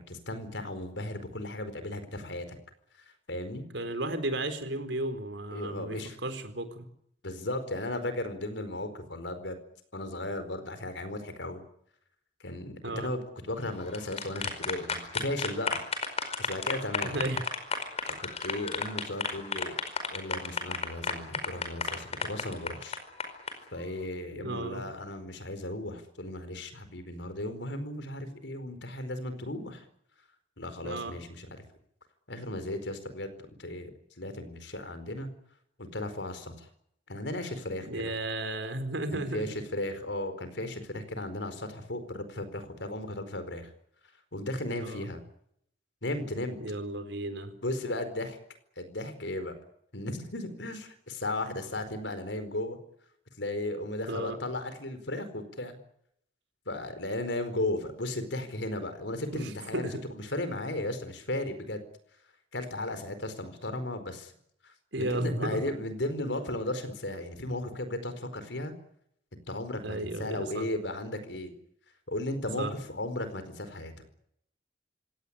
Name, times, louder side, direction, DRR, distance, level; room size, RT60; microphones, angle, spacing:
voice 1, 0.0-2.6 3.3-3.6 5.5-6.2 7.2-9.6 9.9-11.6 12.4-15.8 16.4-17.2 18.2-19.8 20.1-23.0 23.7-29.8 30.6-31.5 32.3-33.9 34.2-35.3 35.8-36.7 37.1-38.1 39.1-43.7 44.3-45.2 46.0-46.6 47.6-48.4 48.8-49.5 49.9-52.8 53.4-55.8 56.7-59.9 60.1-61.8 62.5-64.3 64.6-68.7 69.5-71.5 72.1-74.1, left 1 dB, 80° left, 10 dB, 4.5 m, -35 dB
voice 2, 3.7-6.9 12.8-13.1 17.0-17.5 24.3-24.8 30.8-31.1 37.9-39.5 44.8-45.1 46.6-47.5 54.1-54.4 59.3-60.1 64.9-65.6 69.8-70.7 72.6-72.7, right 1 dB, 80° right, 9 dB, 4.3 m, -34 dB
sound 1, 13.7-23.5, left 5 dB, 35° left, 4.9 m, -33 dB
25.5 x 18.0 x 10.0 m, 0.74 s
head